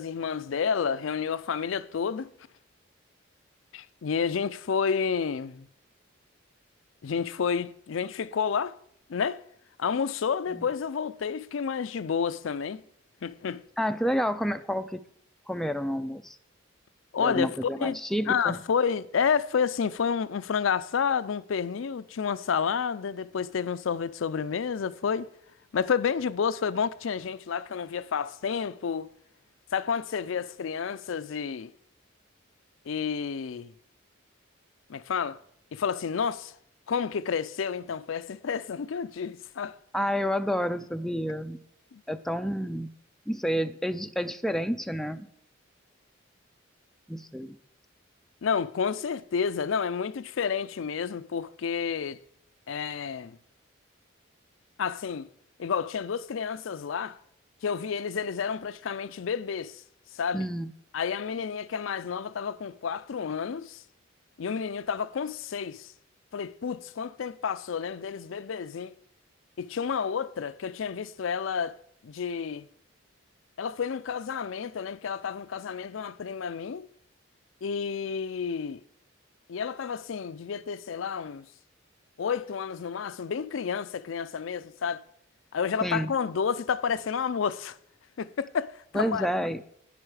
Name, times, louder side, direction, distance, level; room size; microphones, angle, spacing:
voice 1, 0.0-2.3 3.7-5.7 7.0-8.8 9.1-9.4 9.8-12.8 13.2-13.6 17.1-18.0 18.3-25.3 25.7-29.1 29.7-31.7 32.9-33.7 34.9-35.4 35.7-36.5 36.9-39.8 41.9-42.0 48.4-52.2 52.7-53.4 54.8-55.3 55.6-57.2 57.6-59.8 60.1-60.4 60.9-63.8 64.4-65.9 66.3-68.9 69.6-71.8 72.0-72.7 73.6-76.9 77.6-78.8 79.5-81.5 82.2-85.0 85.5-87.8 88.2-89.3, left 6 dB, 75° left, 0.4 m, -30 dB
voice 2, 13.8-15.0 15.5-16.4 17.2-18.6 39.9-41.6 42.1-42.9 43.3-45.3 47.1-47.6 60.3-60.7 85.8-86.1 88.9-89.6, equal, ahead, 0.3 m, -29 dB
11.0 x 9.8 x 4.9 m
head